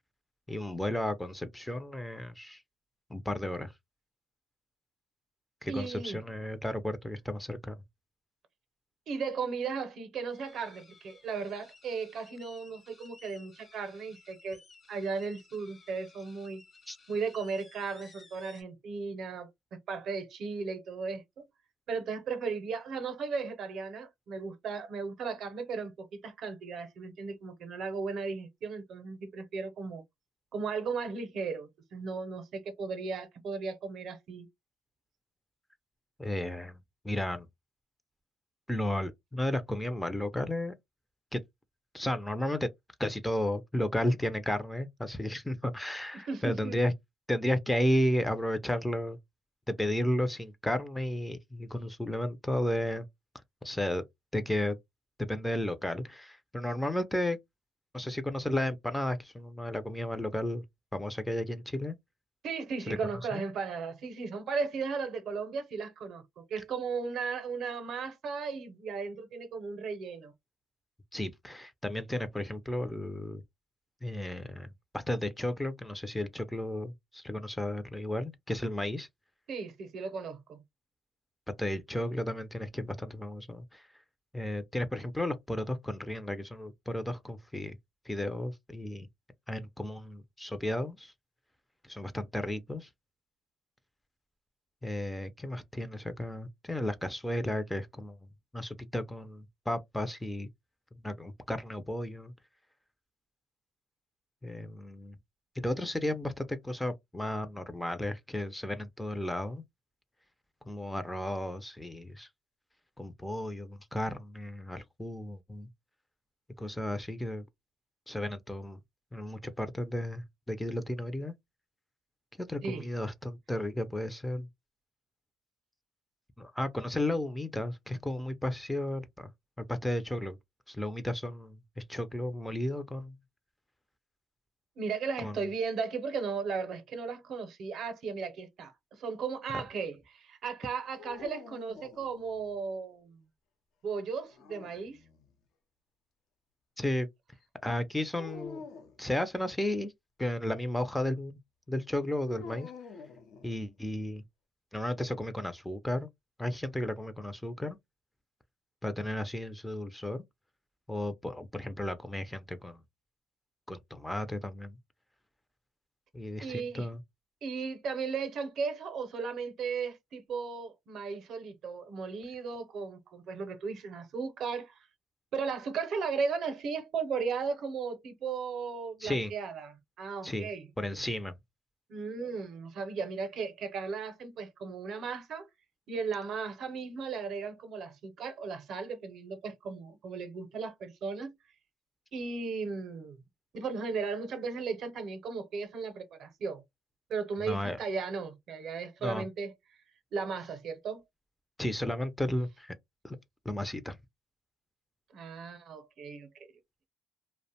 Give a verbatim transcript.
Y un vuelo a Concepción es un par de horas. Que Y, Concepción es el aeropuerto que está más cerca. y de comidas así, que no sea carne, porque la verdad eh, casi no, no soy como que de mucha carne y sé que allá en el sur ustedes son muy, muy de comer carne, sobre todo en Argentina, es parte de Chile y todo esto. Pero entonces preferiría, o sea, no soy vegetariana, me gusta, me gusta la carne, pero en poquitas cantidades, ¿sí me entiende? Como que no le hago buena digestión, entonces sí prefiero como, como algo más ligero. Entonces no, no sé qué podría, qué podría comer así. Eh, Mira, lo- una de las comidas más locales, que, o sea, normalmente casi todo local tiene carne, así que no, pero tendrías, tendrías que ahí aprovecharlo de pedirlo sin carne y, y con un suplemento de, o sea, de que depende del local. Pero normalmente, no sé si conoces las empanadas, que son una de las comidas más local famosa que hay aquí en Chile. Sí, sí, ¿Se sí, le conozco las conoce? empanadas. Sí, sí, son parecidas a las de Colombia, sí las conozco, que es como una, una masa y, y adentro tiene como un relleno. Sí, también tienes, por ejemplo, el, eh, pastas de choclo, que no sé si el choclo se le conoce a lo igual, que es el maíz. Sí, sí, sí lo conozco. Pasta de choclo también tienes, que es bastante famoso. Eh, tienes, por ejemplo, los porotos con rienda, que son porotos con fi- fideos y en común sopeados, que son bastante ricos. Eh, ¿qué más tienes acá? Tienes la cazuela, que es como una sopita con papas y una, carne o pollo. Em, y lo otro serían bastante cosas más normales que se ven en todos lados, como arroz y s- con pollo, con carne, al jugo y cosas así que se ven en todo, en muchas partes de, de aquí de Latinoamérica. ¿Qué otra Sí. comida bastante rica puede ser? No, ah, ¿conocen las humitas? Que es como muy parecido al, pa- al pastel de choclo. Las humitas son, es choclo molido con, Mira que las estoy con, viendo aquí porque no, la verdad es que no las conocí. Ah, sí, mira, aquí está. Son como, ah, ah, ok. Acá, acá se les conoce como bollos de maíz. sí, aquí son, se hacen así, en la misma hoja del, del choclo o del maíz, y, y normalmente se come con azúcar. Hay gente que la come con azúcar para tener así en su dulzor, o por, por ejemplo la come gente con, con tomate también, y Y, distinto. y también le echan queso o solamente es tipo maíz solito, molido con, con pues lo que tú dices, azúcar. Pero el azúcar se le agregan así espolvoreado como tipo Sí, glaseada. Ah, ok. sí, por encima. Mm, no sabía, mira que, que acá la hacen pues como una masa y en la masa misma le agregan como el azúcar o la sal, dependiendo pues como, como les gusta a las personas. Y, mm, y por lo general muchas veces le echan también como queso en la preparación. Pero tú me No, dices eh, que allá no, que allá es no, solamente la masa, ¿cierto? sí, solamente el, la masita. Ah, ok, ok.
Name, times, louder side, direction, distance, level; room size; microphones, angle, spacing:
voice 1, 0.5-2.6 3.1-3.7 5.6-7.8 16.9-17.0 36.2-36.8 37.0-37.5 38.7-40.7 41.3-41.4 41.9-42.7 43.0-46.9 47.3-49.2 49.7-53.0 53.6-54.0 54.3-54.8 55.2-57.4 57.9-60.6 60.9-62.0 62.9-63.0 63.3-63.4 71.1-73.4 74.0-79.1 81.6-83.9 84.3-87.8 88.1-89.1 89.5-91.1 91.8-92.9 94.8-98.2 98.5-100.5 101.0-102.3 104.4-105.2 105.6-109.6 110.7-112.3 113.0-115.7 116.6-117.4 118.1-118.8 119.1-121.3 122.4-124.5 126.4-129.3 129.6-130.4 130.7-133.2 135.2-135.4 146.8-147.1 147.6-148.6 149.0-149.9 150.2-151.4 151.7-152.7 153.4-154.2 154.7-156.1 156.4-157.8 158.8-160.2 160.9-162.8 163.7-164.8 166.1-167.0 179.0-179.3 180.2-180.5 180.8-181.4 197.4-197.8 199.0-199.2 201.6-202.7 203.0-203.2 203.5-204.0, left 1 dB, 5° left, 0.4 m, -33 dB
voice 2, 5.7-6.2 9.1-14.6 14.9-16.6 17.1-19.5 19.9-21.4 21.9-30.0 30.5-34.5 46.1-46.8 62.4-70.3 79.5-80.6 122.6-122.9 134.8-143.2 143.8-145.0 166.4-166.9 167.4-174.8 175.3-180.7 181.9-185.5 185.9-191.3 192.1-193.2 193.5-196.6 197.1-199.5 200.1-201.0 205.1-206.3, right 5 dB, 65° right, 0.6 m, -36 dB
sound 1, 10.3-18.6, left 3 dB, 40° left, 0.7 m, -58 dB
sound 2, 141.0-142.6 144.2-145.3 148.2-149.0 152.2-153.9, left 5 dB, 75° left, 0.5 m, -47 dB
2.4 x 2.0 x 2.7 m
cardioid pair, 90°, 0 cm